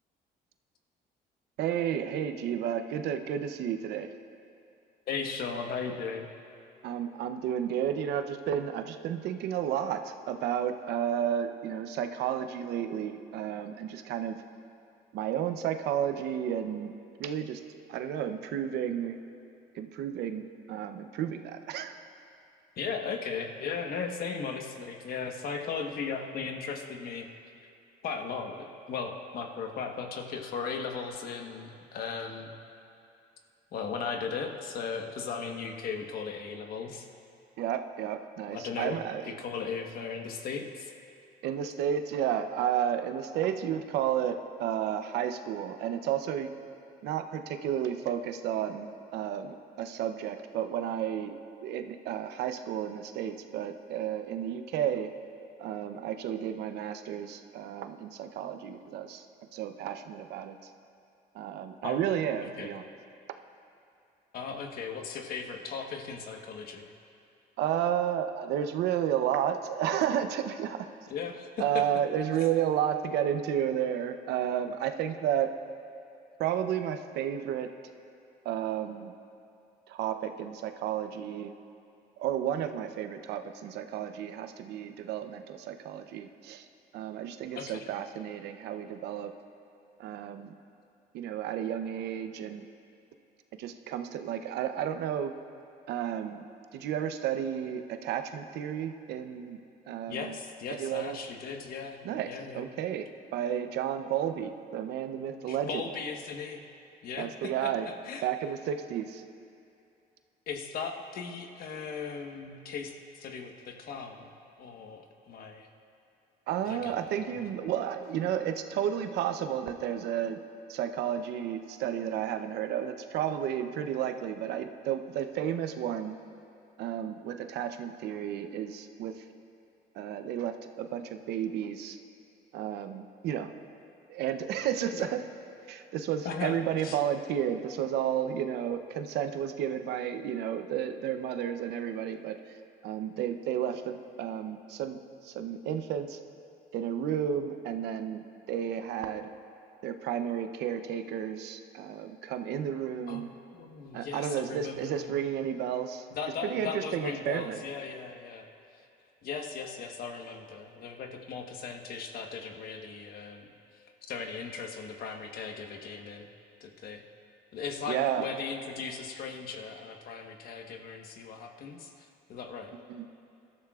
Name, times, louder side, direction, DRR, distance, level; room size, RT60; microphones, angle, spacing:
voice 1, 1.6-4.1 6.8-14.4 15.1-16.9 17.2-17.6 17.9-19.2 19.7-22.0 37.6-39.2 41.4-46.5 47.0-51.4 51.6-55.1 55.6-59.3 59.5-60.6 61.3-62.8 67.6-70.9 71.6-75.6 76.4-77.7 78.4-79.1 79.9-81.5 82.2-86.6 86.9-89.3 90.0-90.5 91.1-92.7 93.6-95.3 95.9-96.4 96.7-99.6 99.9-100.3 100.7-101.2 102.0-105.8 107.2-107.9 108.2-109.2 116.5-120.4 120.7-126.2 126.8-129.2 130.0-132.0 132.5-133.5 134.1-135.2 135.7-142.4 142.8-146.2 146.7-149.3 149.8-153.3 153.9-156.1 156.4-157.6 167.9-168.3 172.9-173.1, right 9 dB, 80° right, 8 dB, 0.7 m, -32 dB
voice 2, 5.1-6.3 22.8-27.3 28.0-32.5 33.7-37.1 38.5-39.0 39.2-40.9 61.8-62.2 62.6-62.7 64.3-66.9 71.1-71.9 72.3-72.5 87.5-87.9 100.1-102.7 105.5-106.6 107.0-108.3 110.5-115.7 116.7-117.4 134.9-135.1 136.2-137.0 153.1-153.2 153.5-155.1 156.1-158.5 158.7-158.8 159.2-163.8 164.1-166.3 166.6-167.0 167.5-172.7, left 5 dB, 60° left, 3 dB, 1.2 m, -37 dB
20.5 x 13.0 x 2.4 m, 2.6 s
cardioid pair, 110°, 17 cm